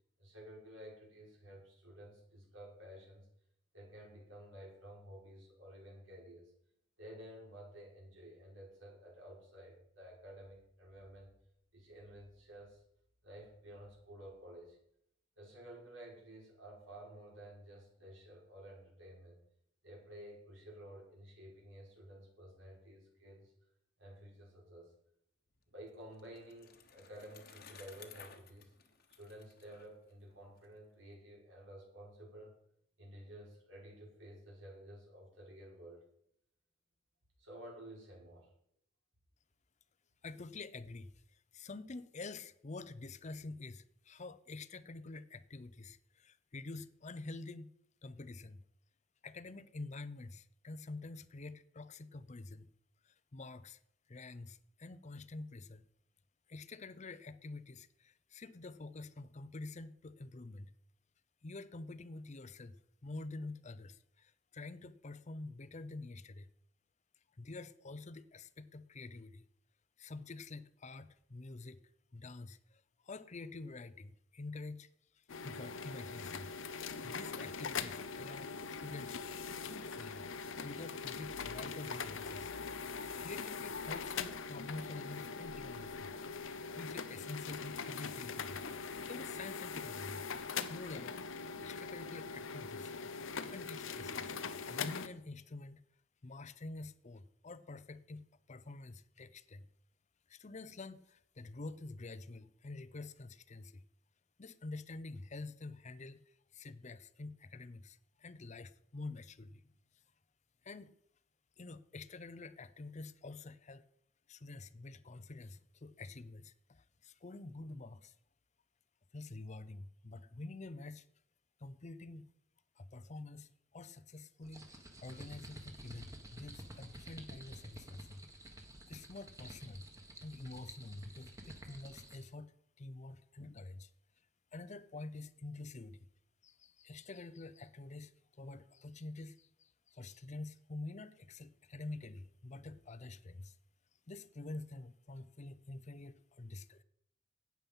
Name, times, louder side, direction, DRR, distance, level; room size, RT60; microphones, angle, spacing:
voice 1, 0.2-3.3 3.7-6.5 7.0-11.3 11.7-12.8 13.2-14.8 15.4-19.4 19.8-23.5 24.0-24.9 25.7-28.7 29.1-32.5 33.0-36.0 37.4-38.5, right 1 dB, 90° right, -3 dB, 5.6 m, -53 dB
Bicycle, 25.6-30.7, left 6 dB, 55° left, 1.3 m, -57 dB
voice 2, 40.2-47.7 48.0-48.6 49.2-52.7 53.0-53.8 54.1-55.8 56.5-60.7 61.4-62.8 63.0-66.5 67.4-69.4 70.0-74.9 75.1-76.5 77.0-79.2 79.5-80.2 80.6-82.5 82.8-86.1 86.8-90.2 90.7-91.2 91.6-92.9 93.4-94.4 94.7-95.8 96.2-99.6 100.3-103.8 104.4-109.7 110.6-110.9 111.6-113.8 114.3-118.2 119.1-121.1 121.6-122.2 122.8-128.2 128.9-129.8 130.2-133.9 134.5-136.1 136.4-143.6 144.1-146.8, left 2 dB, 35° left, 14 dB, 0.6 m, -48 dB
sound 1, 75.3-95.1, left 5 dB, 85° left, 0.8 m, -42 dB
sound 2, 124.4-132.3, right 1 dB, 15° right, 1.5 m, -51 dB
11.5 x 8.7 x 5.5 m, 0.72 s
head